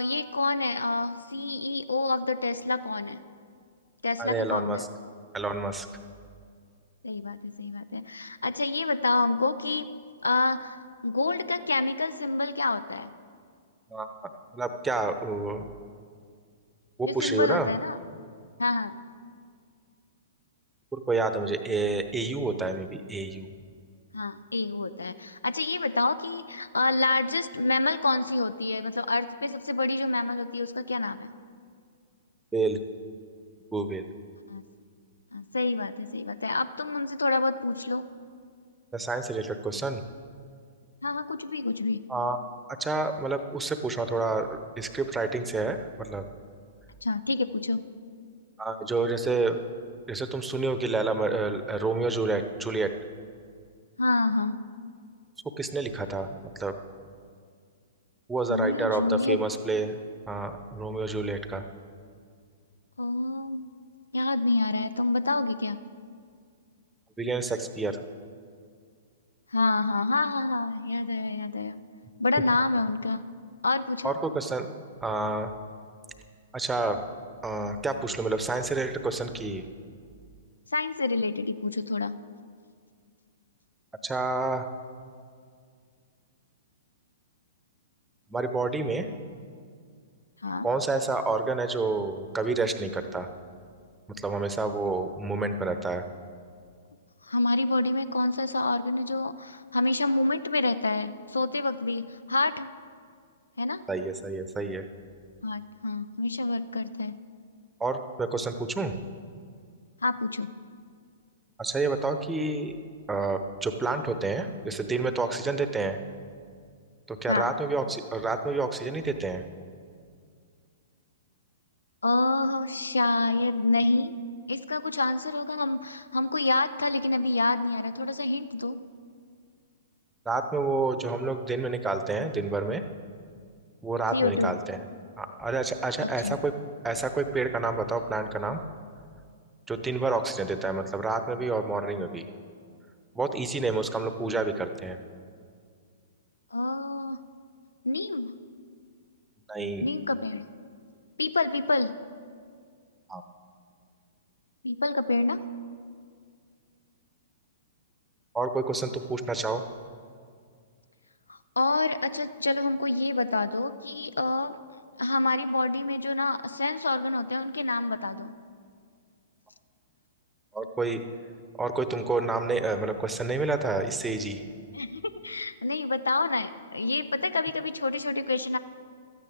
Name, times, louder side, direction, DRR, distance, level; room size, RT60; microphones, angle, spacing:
voice 1, 0.0-3.2 4.0-4.8 7.0-9.9 10.2-10.8 11.0-13.1 17.0-18.0 18.6-18.9 24.1-31.3 34.5-34.6 35.3-38.0 41.0-42.0 47.0-47.8 54.0-54.6 58.5-59.4 63.0-63.7 64.1-65.8 69.5-71.8 72.2-73.2 73.6-74.1 80.7-82.1 90.4-90.7 97.3-102.7 103.6-103.8 105.4-107.1 110.0-110.5 117.3-117.5 122.0-124.2 124.5-128.8 134.1-134.6 136.0-136.4 146.5-147.2 147.8-148.4 149.8-150.4 151.2-151.9 154.6-155.4 161.3-164.6 165.0-168.3 174.7-178.6, left 2 dB, 75° left, 15 dB, 0.5 m, -27 dB
voice 2, 4.2-4.9 5.3-5.9 13.9-14.1 14.5-15.7 17.0-17.7 20.9-23.5 32.5-32.8 33.7-34.1 38.9-40.0 42.1-42.4 42.8-46.2 48.6-49.6 50.1-52.9 55.6-56.3 56.6-56.7 58.3-60.0 60.3-61.6 67.2-68.0 74.0-74.7 75.0-75.5 76.5-77.0 77.4-79.6 84.0-84.7 88.3-89.1 90.6-93.3 94.2-96.0 103.9-104.8 107.8-108.9 111.6-112.8 113.1-116.0 117.1-119.4 130.3-132.8 133.8-134.8 135.2-136.5 136.8-138.6 139.7-142.2 143.1-145.0 149.5-149.9 153.1-153.2 158.3-159.6 170.5-171.0 171.6-174.4, right 3 dB, 10° right, 8 dB, 0.9 m, -29 dB
15.5 x 13.5 x 3.6 m, 2.1 s
figure-of-eight pair, 110°, 0 cm